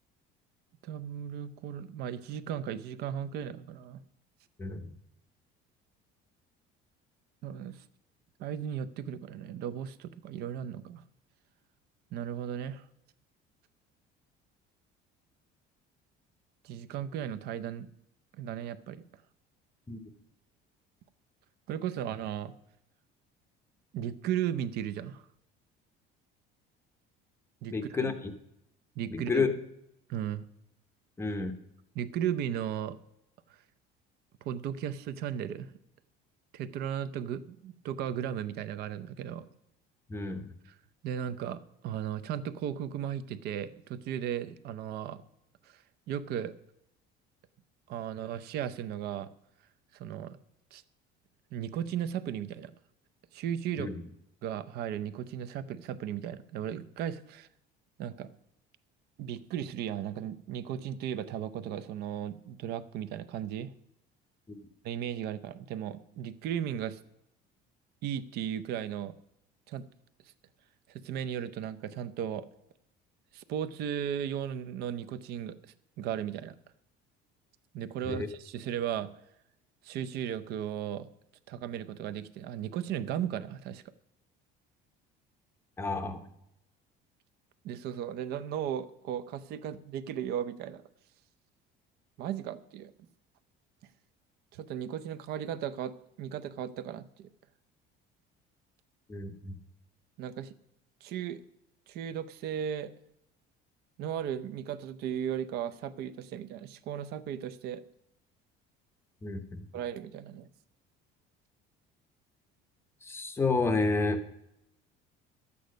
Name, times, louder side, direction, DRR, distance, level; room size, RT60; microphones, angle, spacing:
voice 1, 0.8-4.0 7.4-7.8 8.4-11.0 12.1-12.9 16.6-17.9 18.3-19.0 21.7-22.5 23.9-25.2 27.6-28.1 29.0-29.4 30.1-30.5 31.9-33.0 34.4-35.7 36.5-39.4 40.7-40.8 41.0-45.2 45.6-45.8 46.1-46.5 47.9-49.3 49.9-50.4 50.7-50.8 51.5-52.7 53.3-54.0 54.4-57.5 58.0-58.3 59.2-63.7 64.8-67.0 68.0-69.1 69.7-69.8 70.9-72.4 73.3-76.6 77.7-79.1 79.8-81.1 81.5-83.8 87.6-90.8 92.2-92.9 94.5-97.3 100.2-100.5 101.0-101.4 101.9-102.9 104.0-107.8 109.7-110.5, right 9 dB, 50° right, 14 dB, 0.6 m, -36 dB
voice 2, 4.6-4.9 19.9-20.0 27.7-28.3 29.1-29.5 31.2-31.5 40.1-40.4 53.8-54.0 64.5-64.6 78.1-78.3 85.8-86.2 99.1-99.6 109.2-109.6 113.0-114.2, left 3 dB, 10° left, 7 dB, 0.7 m, -30 dB
12.0 x 8.5 x 5.1 m, 0.82 s
cardioid pair, 180°, 21 cm